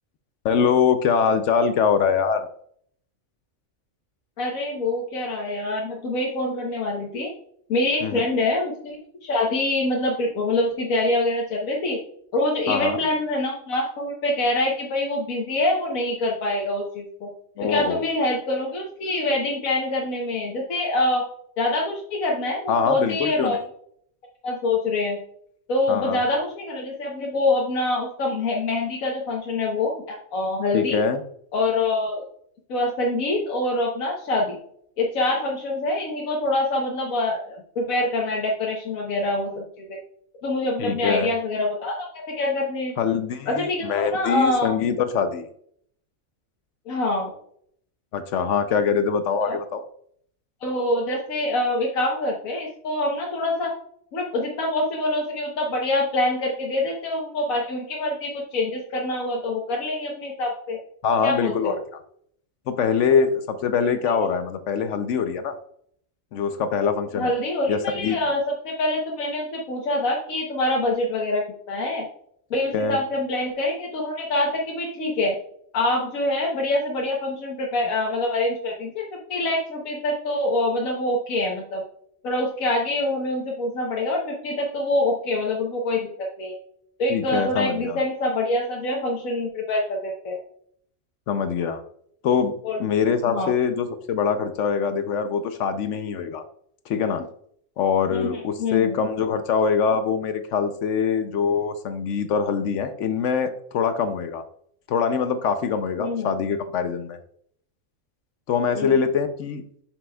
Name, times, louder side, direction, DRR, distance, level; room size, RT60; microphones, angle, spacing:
voice 1, 0.4-2.5 8.0-8.2 12.7-13.0 17.6-18.0 22.7-23.6 25.9-26.2 30.7-31.2 40.8-41.3 43.0-45.4 48.1-49.8 61.0-62.0 62.7-65.5 66.3-67.3 67.7-68.2 72.7-73.0 87.1-88.0 91.3-91.8 92.2-96.4 96.9-97.3 97.8-104.4 104.9-107.2 108.5-109.6, left 6 dB, 70° left, 9 dB, 0.9 m, -23 dB
voice 2, 4.4-7.3 7.7-12.0 12.3-17.3 17.6-21.2 21.6-23.6 24.4-25.2 25.7-31.0 31.5-32.2 32.7-34.6 35.0-40.0 40.4-42.9 43.5-44.7 46.9-47.4 49.5-49.6 50.6-53.7 54.1-60.8 61.2-61.8 67.1-71.4 71.7-72.1 72.5-75.4 75.7-79.0 79.3-81.8 82.2-86.6 87.0-90.4 92.6-92.8 93.3-93.5 98.1-98.9 106.0-106.3 108.7-108.9, left 2 dB, 90° left, -2 dB, 1.4 m, -25 dB
7.6 x 6.0 x 2.3 m, 0.65 s
omnidirectional pair, 1.4 m